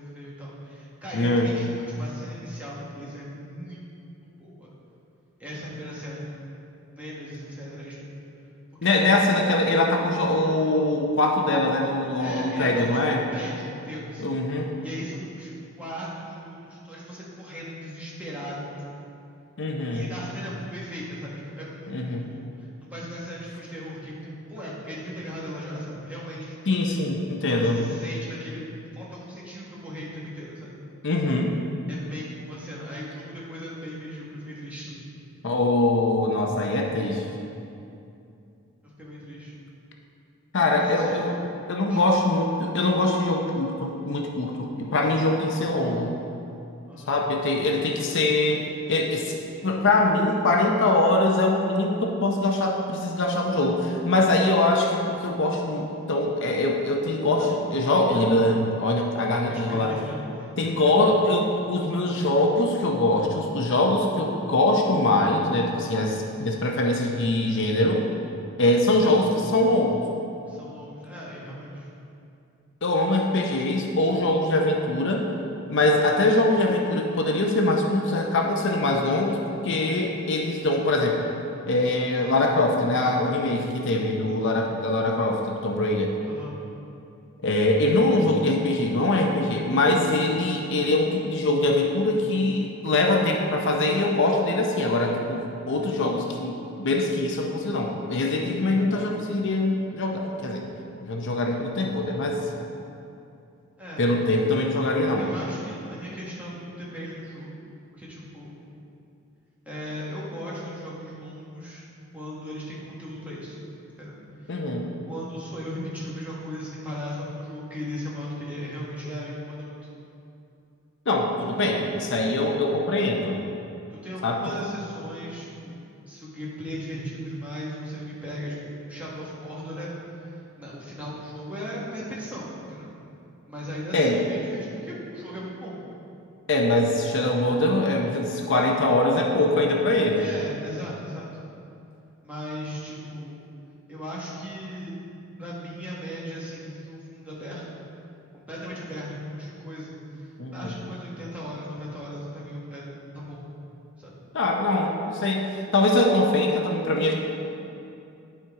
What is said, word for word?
e tal. Cara, e eu vi É. que, tipo, a cena inicial da coisa é muito boa. Essa primeira cena, lembra-se, etcétera. É, tipo, porque Né, né a cena que ela, ela tá com o, jo- o quarto dela, né? No, no, no é, ela tá prédio, não no é? prédio, no Deus. Uhum. E aí você vê, tipo, o quarto, só de você correndo desesperado, tipo. E Uhum. a cena é perfeita, sabe? Tipo, é muito Uhum. bom. Não parece uma cena de filme de terror que, ou é, porque ele devia ter agarrado ela já, sabe? Realmente, tipo, Sim, sim, você entendo. se sente naquele. Falta alguns centímetros pra eu morrer o tempo inteiro, sabe? Uhum. É bem boa cena. Aí o jogo depois é bem medíocre, eu fiquei triste. Oh, nossa, aí é triste. Eu fiquei bem triste. Cara, eu, eu, eu não Enquanto. gosto muito, eu não gosto de jogo curto, muito curto. E pra mim, jogo tem que ser longo, Aham. sabe? Ele tem, ele tem que ser. ele- esse- Pra mim, quarenta horas é o mínimo que eu posso gastar, que eu preciso gastar no jogo. Mas aí eu acho que é porque eu gosto muito. Então, é, eu, eu tenho, gosto. Eu jogo. Olha, a garganta enrolar. Tem, go- eu, os meus jogos que eu gosto, os, os jogos que eu gosto mais, né? Tipo assim, as minhas preferências de gênero, é, são jogos que são longos. São longos. É, realmente. Eu amo R P Gs ou jogos de aventura, mas até jogos de aventura que poderiam ser mais curtos acabam sendo mais longos porque eles dão, por exemplo, é, Lara Croft, né? a- O remake que teve do Lara, da Lara Croft, do Tomb Raider. Aham. É, ele não é um jogo de R P G, não é R P G, mas ele, ele é um tipo de jogo de aventura que leva tempo pra fazer e eu gosto dele assim. Agora, tipo, outros jogos que, menos que isso, eu não consigo não. Resident Evil mesmo eu já conseguiria jogar. Quer dizer, eu não jogaria pelo tempo, né? Mas É, pelo tempo também não jogaria eu não. acho que a minha questão é muito depende do jogo. Porque, tipo, é, eu gosto de jogos longos quando eles têm conteúdo pra isso. Entendeu? Uhum. Quando sou eu repetindo a mesma coisa sem parar só pro jogo querer ser maior do que ele é- realmente é, me incomoda muito. Não, tudo bem. Isso aí eu, eu compreendo, Eu tenho algumas sabe? exceções, tipo, se o gameplay é divertido demais ou se ele me pega, tipo, Shadow of Mordor é. na- O final do jogo é repetição, entendeu? Mas ainda assim é É, bem divertido porque o jogo é muito bom. é, mas Shadow Mordor, é, quarenta horas é pouco ainda pra ele. É, exato, exato. Mas, tipo, eu acho que pra mim a média, assim, num mundo aberto, completamente aberto, com um monte de coisa, acho que Uhum. umas oitenta horas, noventa horas pra mim é, tá bom, sabe? Tá, não, não sei. Talvez eu não feita também pra mim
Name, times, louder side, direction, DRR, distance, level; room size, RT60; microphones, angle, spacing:
voice 1, 0.0-3.8 4.2-4.7 5.4-6.5 6.9-8.1 8.8-9.2 12.2-14.2 14.8-15.5 15.8-18.8 19.9-24.1 24.5-26.5 27.6-28.6 28.9-30.7 31.9-35.0 38.8-39.5 40.7-41.2 41.9-42.1 46.9-47.2 59.4-60.9 70.5-71.9 86.2-86.6 103.8-104.0 105.2-107.6 107.9-108.7 109.6-111.8 112.1-113.6 114.0-114.2 114.5-114.6 115.1-119.8 121.6-121.9 123.9-125.8 126.1-128.5 128.9-129.9 130.2-132.9 133.5-135.8 140.2-141.3 142.2-143.4 143.9-144.9 145.4-147.6 148.3-149.9 150.2-152.9 153.1-153.4 154.0-154.1, equal, 5° right, -7 dB, 1.5 m, -37 dB
voice 2, 1.1-1.6 8.8-13.2 14.2-14.7 19.6-20.1 21.9-22.3 26.7-27.8 31.0-31.5 35.4-37.3 40.5-41.3 41.7-46.1 47.1-48.6 48.9-49.3 49.6-60.0 60.6-68.0 68.6-70.1 72.8-75.3 75.7-81.3 81.7-86.1 87.4-100.7 101.0-102.4 104.0-105.2 114.5-114.9 121.1-123.4 124.2-124.4 133.9-134.2 136.5-140.3 150.4-150.7 154.3-157.1, left 2 dB, 60° left, 1 dB, 0.7 m, -23 dB
11.5 x 4.6 x 3.6 m, 2.6 s
head